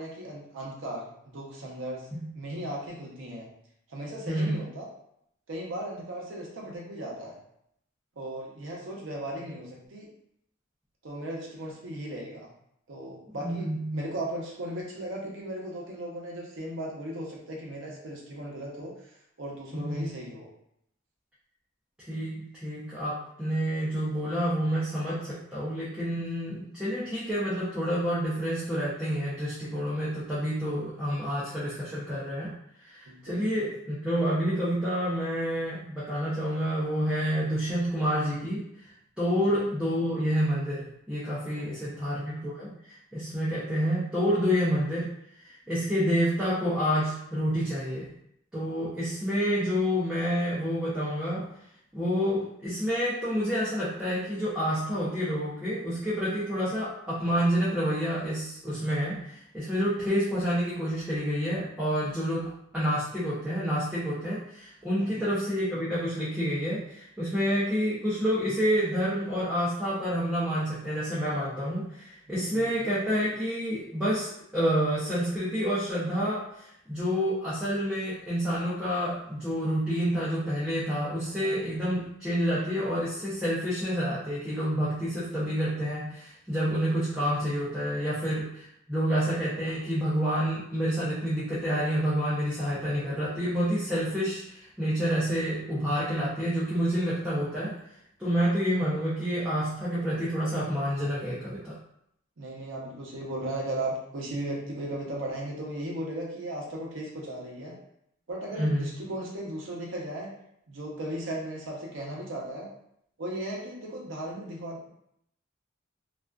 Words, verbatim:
है कि अं अंधकार, दुःख, संघर्ष में ही आँखें खुलती हैं, हमेशा सही नहीं हुँ। होता। कई बार अंधकार से रास्ता भटक भी जाता है और यह सोच व्यावहारिक नहीं हो सकती, तो मेरा दृष्टिकोण इस पे यही रहेगा। तो बाकी मेरे को आपका दृष्टिकोण भी अच्छा लगा क्योंकि मेरे को दो तीन लोगों ने जब सेम बात बोली तो हो सकता है कि मेरा इस पे दृष्टिकोण गलत हो और दूसरों का ही सही हो। ठीक ठीक आपने जो बोला वो मैं समझ सकता हूँ, लेकिन चलिए ठीक है, मतलब थोड़ा बहुत डिफरेंस तो रहते ही हैं दृष्टिकोणों में, तो तभी तो हम आज का डिस्कशन कर रहे हैं। चलिए, तो अगली कविता मैं बताना चाहूँगा, वो है दुष्यंत कुमार जी की, तोड़ दो यह मंदिर। ये काफ़ी ऐसे धार्मिक वो है। इसमें कहते हैं, तोड़ दो ये मंदिर, इसके देवता को आज रोटी चाहिए। तो इसमें जो मैं वो बताऊंगा, वो इसमें तो मुझे ऐसा लगता है कि जो आस्था होती है लोगों के, उसके प्रति थोड़ा सा अपमानजनक रवैया इस उसमें है। इसमें जो ठेस पहुंचाने की कोशिश करी गई है, और जो लोग अनास्तिक होते हैं, नास्तिक होते हैं, उनकी तरफ से ये कविता कुछ लिखी गई है। उसमें है कि कुछ लोग इसे धर्म और आस्था पर हमला मान सकते हैं, जैसे मैं मानता हूँ। इसमें कहता है कि बस अ, संस्कृति और श्रद्धा, जो असल में इंसानों का जो रूटीन था, जो पहले था, उससे एकदम चेंज हो जाती है, और इससे सेल्फिशनेस आ जाती है कि लोग भक्ति सिर्फ तभी करते हैं जब उन्हें कुछ काम चाहिए होता है, या फिर लोग ऐसा कहते हैं कि भगवान मेरे साथ इतनी दिक्कतें आ रही हैं, भगवान मेरी सहायता नहीं कर रहा। तो ये बहुत ही सेल्फिश नेचर ऐसे उभार के लाती है, जो कि मुझे नहीं लगता होता है। तो मैं तो यही मानूंगा कि ये आस्था के प्रति थोड़ा सा अपमानजनक है ये कविता। नहीं, नहीं, आप बिल्कुल सही बोल रहे हैं। अगर आप किसी भी व्यक्ति को ये कविता पढ़ाएँगे तो वो यही बोलेगा कि ये आस्था को ठेस पहुँचा रही है। बट अगर एक हम्म। दृष्टिकोण इसका एक दूसरा देखा जाए, जो कवि शायद मेरे हिसाब से कहना भी चाहता है, वो ये है कि देखो धार्मिक दिखा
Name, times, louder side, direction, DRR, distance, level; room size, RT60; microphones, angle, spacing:
voice 1, 0.0-2.1 2.3-3.5 3.9-4.9 5.5-7.4 8.2-10.1 11.0-12.5 12.9-19.1 19.4-20.5 33.1-33.7 39.3-39.6 41.5-42.0 65.0-65.3 72.3-73.0 102.4-107.8 108.3-110.3 110.7-112.7 113.2-114.9, right 1 dB, 70° right, -2 dB, 0.7 m, -37 dB
voice 2, 4.3-4.6 13.4-14.0 19.7-20.1 22.1-32.5 32.9-38.9 39.2-45.1 45.4-48.1 48.5-51.5 51.9-97.8 98.2-101.8 108.5-108.9, equal, 5° right, -10 dB, 0.5 m, -28 dB
2.4 x 2.3 x 2.3 m, 0.73 s
head